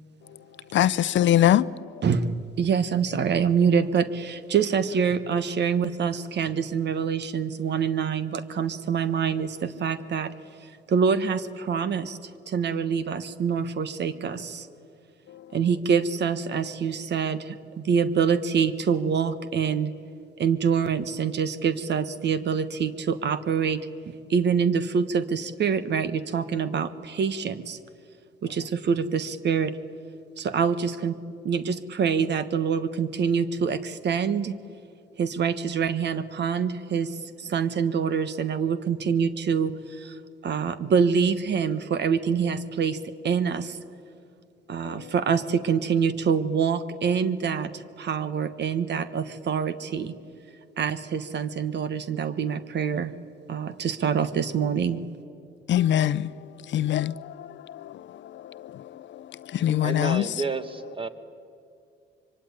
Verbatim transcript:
Pastor Selena? Yes, I'm sorry, I am muted, but just as you're uh, sharing with us, Candace, in Revelations one and nine, what comes to my mind is the fact that the Lord has promised to never leave us nor forsake us. And he gives us, as you said, the ability to walk in endurance, and just gives us the ability to operate even in the fruits of the Spirit, right? You're talking about patience, which is the fruit of the Spirit. So I would just con- just pray that the Lord would continue to extend his righteous right hand upon his sons and daughters, and that we would continue to uh, believe him for everything he has placed in us, uh, for us to continue to walk in that power, in that authority as his sons and daughters. And that would be my prayer uh, to start off this morning. Amen. Amen. Anyone Amen. else? Yes. Uh,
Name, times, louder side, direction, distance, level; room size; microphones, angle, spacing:
voice 1, 0.7-2.0 15.3-15.5 44.8-45.1 55.7-60.4, left 11 dB, 70° left, 0.7 m, -25 dB
voice 2, 2.0-10.3 10.6-14.7 15.5-19.9 20.4-27.8 28.4-29.8 30.4-31.2 31.4-34.6 35.2-43.8 44.7-50.1 50.8-53.1 53.5-55.0, right 6 dB, 60° right, 1.4 m, -26 dB
voice 3, 59.8-61.1, right 4 dB, 25° right, 1.7 m, -31 dB
25.0 x 23.5 x 9.9 m
cardioid pair, 90°, 20 cm